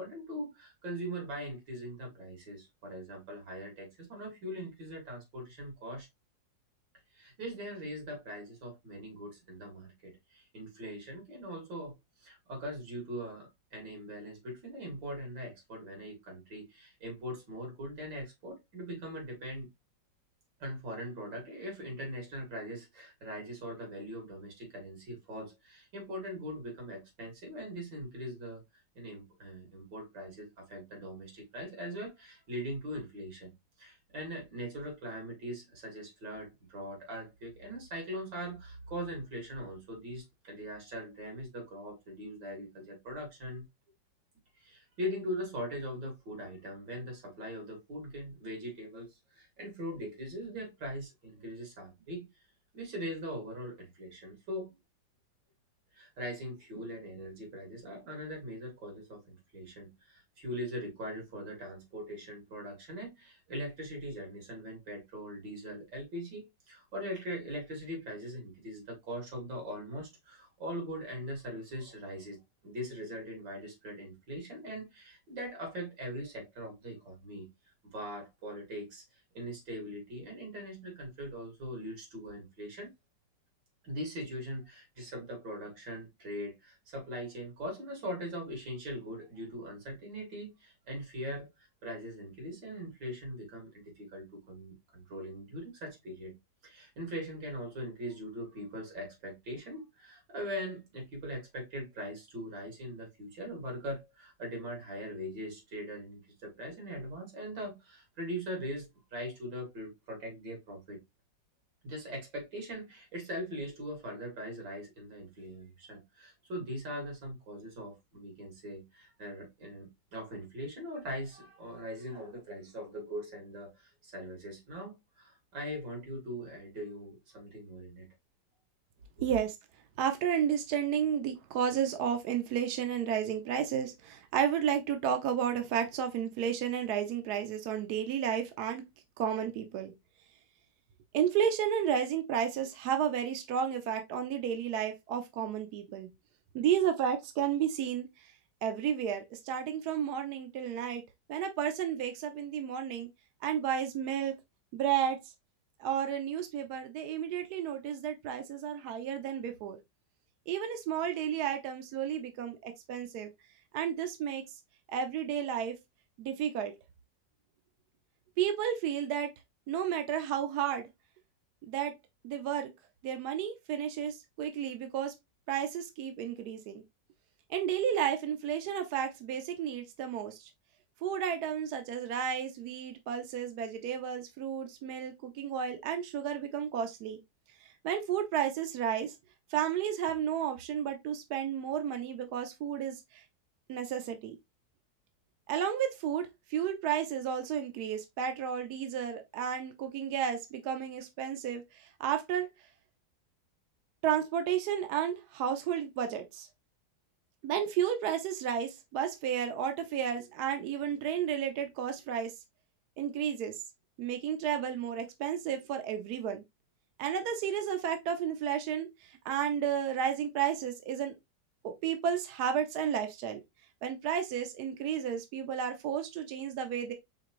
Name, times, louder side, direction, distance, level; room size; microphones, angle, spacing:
voice 1, 0.0-6.1 7.1-12.0 12.2-19.7 20.6-28.6 28.9-33.5 33.8-43.7 44.6-52.2 52.7-54.7 55.9-77.5 77.8-79.0 79.3-82.9 83.8-96.4 96.6-111.0 111.8-128.1, equal, 90° right, 3.0 m, -41 dB
voice 2, 130.0-138.8 139.2-139.9 141.1-146.1 146.5-148.1 148.6-151.0 151.3-153.1 153.4-154.3 154.7-155.2 155.8-159.8 160.5-163.3 163.7-164.4 164.9-165.7 166.2-166.7 168.4-169.3 169.7-170.9 171.7-171.9 172.2-172.7 173.0-175.1 175.5-176.8 177.5-180.5 181.0-187.2 187.8-189.1 189.5-193.2 193.7-194.4 195.5-202.5 204.0-206.5 207.4-212.3 213.0-213.6 214.0-216.4 217.0-221.1 221.6-223.4 223.8-226.9, right 9 dB, 70° right, 1.2 m, -32 dB
5.0 x 3.5 x 3.0 m
omnidirectional pair, 2.0 m